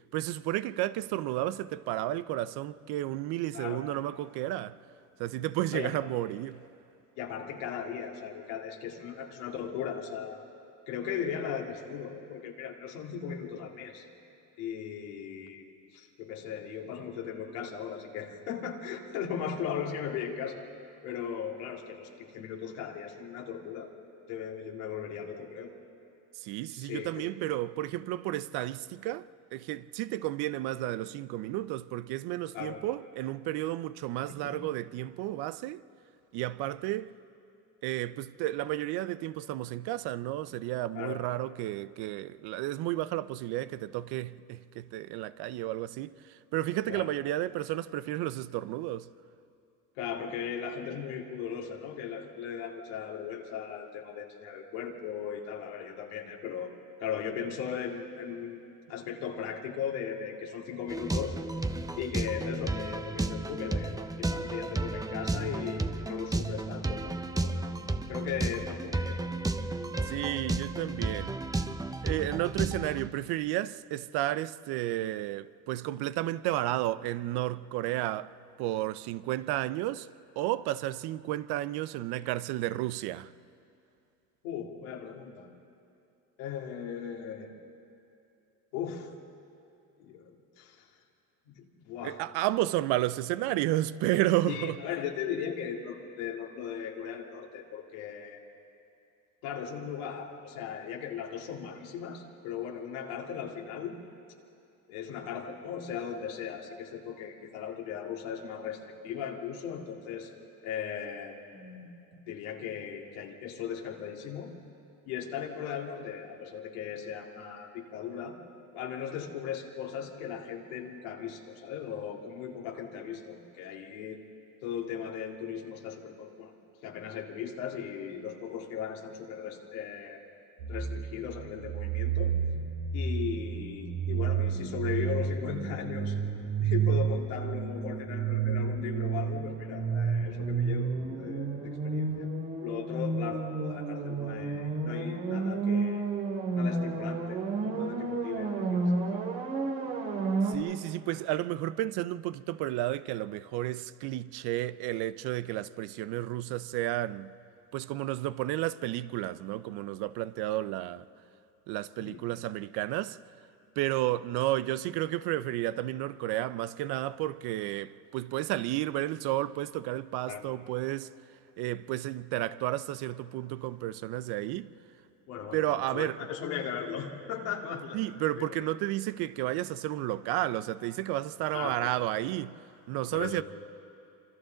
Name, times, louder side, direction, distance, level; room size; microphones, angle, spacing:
voice 1, 0.1-4.8 5.2-6.6 26.4-35.8 36.3-37.1 37.8-49.1 70.0-71.4 72.0-78.3 78.6-80.1 80.4-83.3 92.0-94.8 150.4-157.3 157.7-161.1 161.7-163.2 163.8-171.1 171.6-174.7 175.5-176.2 177.9-182.6 182.9-183.4, right 15 dB, 70° right, 0.7 m, -32 dB
voice 2, 7.2-10.5 10.9-14.0 14.6-15.7 15.9-20.6 21.0-23.9 24.3-25.7 26.7-27.3 32.5-32.8 34.4-34.6 40.9-41.2 46.9-47.1 50.0-56.7 57.0-58.6 58.9-61.4 62.0-67.1 67.4-67.6 68.1-69.3 84.4-85.5 86.4-87.5 88.7-89.1 90.0-90.9 91.5-92.2 94.5-98.4 99.4-104.0 104.9-110.3 110.6-111.9 112.1-114.5 115.1-118.4 118.7-124.2 124.6-126.5 126.8-130.2 130.7-132.3 132.9-136.2 136.6-142.3 142.6-146.1 146.5-149.2 162.0-162.2 170.3-170.5 175.3-175.7 175.9-178.0 178.4-178.7 181.5-182.0 183.1-183.4, left 8 dB, 90° left, 2.4 m, -37 dB
sound 1, 60.9-73.1, right 2 dB, 10° right, 0.7 m, -33 dB
sound 2, 130.6-150.5, right 5 dB, 85° right, 3.0 m, -31 dB
27.5 x 26.0 x 3.9 m
supercardioid pair, 90°, 40 cm